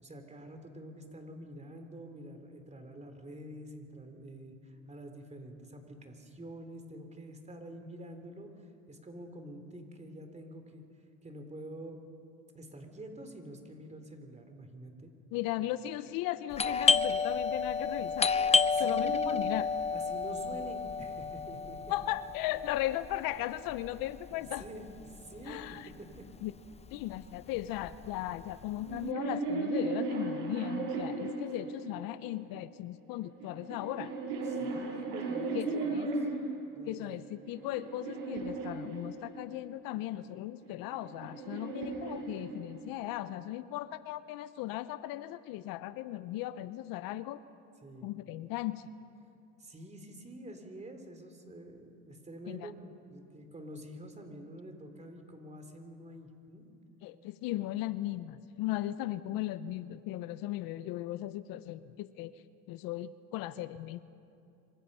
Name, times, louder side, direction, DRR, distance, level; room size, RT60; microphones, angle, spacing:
voice 1, 0.0-8.5 8.9-10.8 11.2-12.0 12.5-15.1 18.7-19.4 19.9-21.8 24.3-26.3 34.4-36.3 36.7-37.3 47.8-48.1 49.6-56.6, right 1 dB, 20° right, 6 dB, 3.7 m, -47 dB
voice 2, 15.3-18.3 18.8-19.7 21.9-24.6 25.5-25.9 26.4-26.5 26.9-34.1 35.5-36.1 36.9-47.4 48.0-48.9 52.5-52.7 57.0-62.3 62.7-64.0, left 14 dB, 70° left, 14 dB, 0.9 m, -37 dB
Doorbell, 16.5-25.9 26.2-26.3 26.9-27.3 27.6-29.0, left 5 dB, 20° left, 0.6 m, -30 dB
sound 1, 28.8-32.2 33.1-36.5 37.2-39.6 40.6-43.0, right 3 dB, 90° right, 6.9 m, -36 dB
25.5 x 25.0 x 5.6 m, 2.6 s
supercardioid pair, 95°, 35 cm